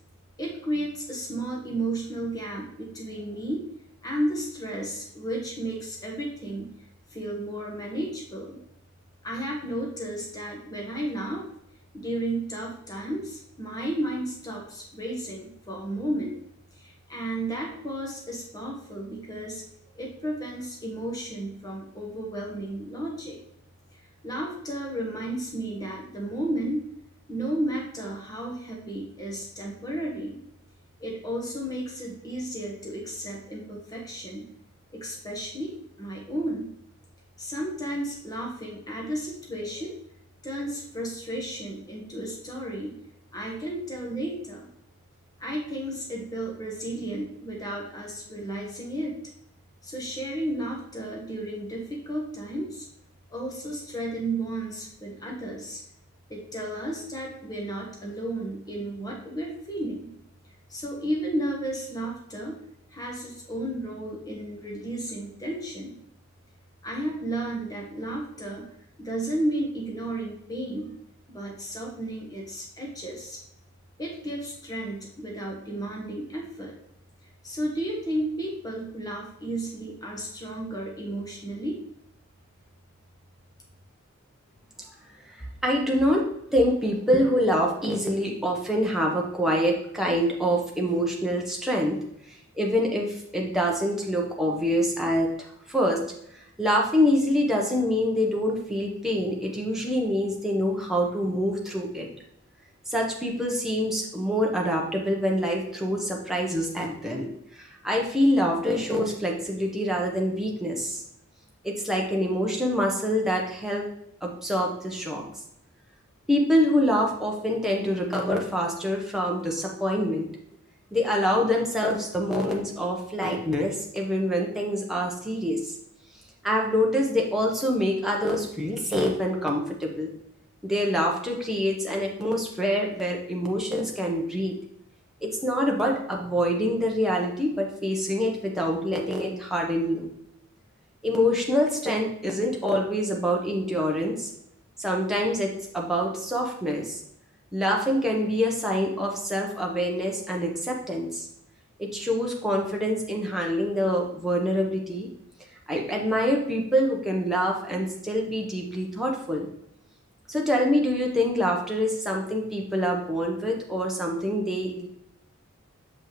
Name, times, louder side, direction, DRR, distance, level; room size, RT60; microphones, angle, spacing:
voice 1, 0.4-3.6 4.0-6.7 7.1-8.6 9.2-11.4 11.9-16.4 16.8-19.6 19.9-23.4 24.2-26.8 27.3-30.4 31.0-34.5 34.9-36.7 37.4-39.9 40.4-42.9 43.3-44.7 45.4-49.1 49.8-52.8 53.3-55.8 56.3-60.1 60.7-62.6 62.9-66.0 66.8-68.7 69.0-70.9 71.3-73.4 74.0-76.7 77.4-81.8, right 1 dB, 15° left, -2 dB, 1.2 m, -33 dB
voice 2, 85.3-86.3 86.5-92.0 92.3-96.0 96.3-102.1 102.9-111.0 111.6-113.9 114.2-115.2 116.3-120.3 120.9-125.7 126.4-130.1 130.6-134.6 135.2-140.1 141.0-144.3 144.8-147.0 147.5-151.2 151.8-155.1 155.7-159.5 160.3-164.9, equal, ahead, -2 dB, 0.8 m, -26 dB
6.4 x 5.3 x 3.1 m, 0.74 s
head